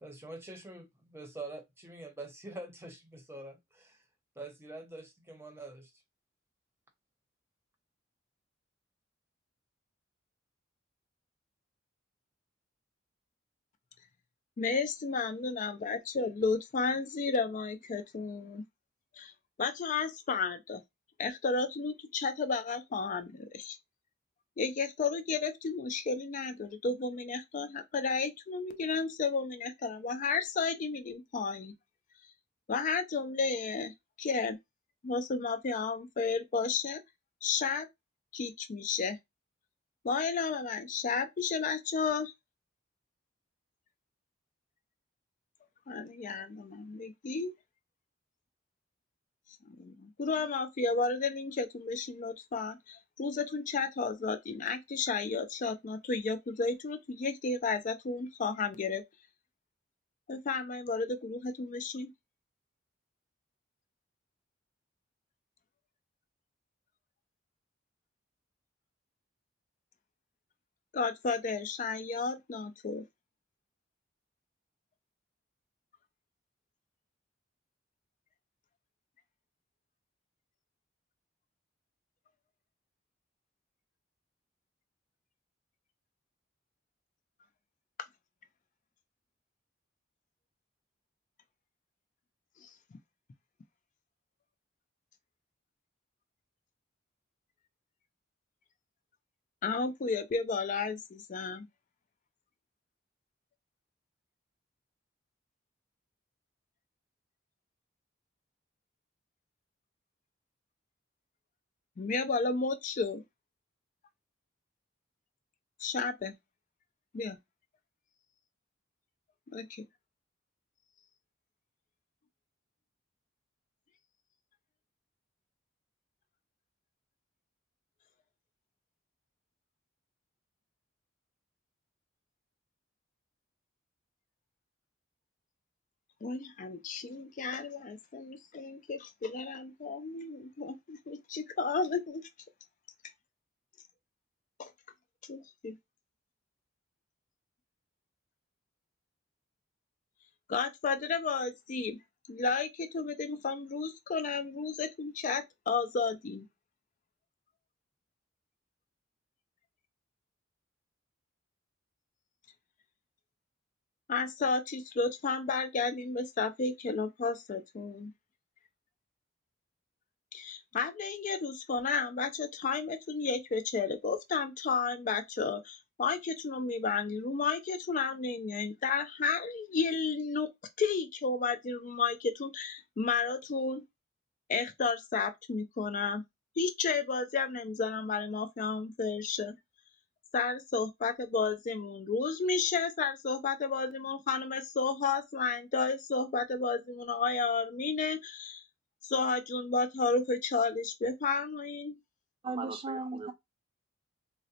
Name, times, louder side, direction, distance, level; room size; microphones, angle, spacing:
voice 1, 0.0-4.0 4.4-5.9, right 2 dB, 15° right, 0.7 m, -45 dB
voice 2, 14.6-18.6 19.2-19.3 19.6-20.8 21.2-23.8 24.6-31.7 32.7-34.6 35.0-37.0 37.4-37.9 38.3-39.2 40.0-42.3 45.9-47.5 49.8-59.0 60.3-62.1 70.9-73.0 92.6-92.7 99.6-101.7 112.0-113.2 115.8-116.3 117.1-117.4 119.5-119.8 136.2-142.2 144.6-144.7 145.3-145.7 150.5-152.0 152.3-156.5 164.1-168.1 170.3-180.5 180.8-183.8 184.5-186.2 186.6-189.6 190.3-198.6 199.0-202.0, left 4 dB, 40° left, 0.4 m, -32 dB
voice 3, 202.4-203.3, right 3 dB, 30° right, 0.3 m, -35 dB
3.7 x 2.1 x 2.7 m
head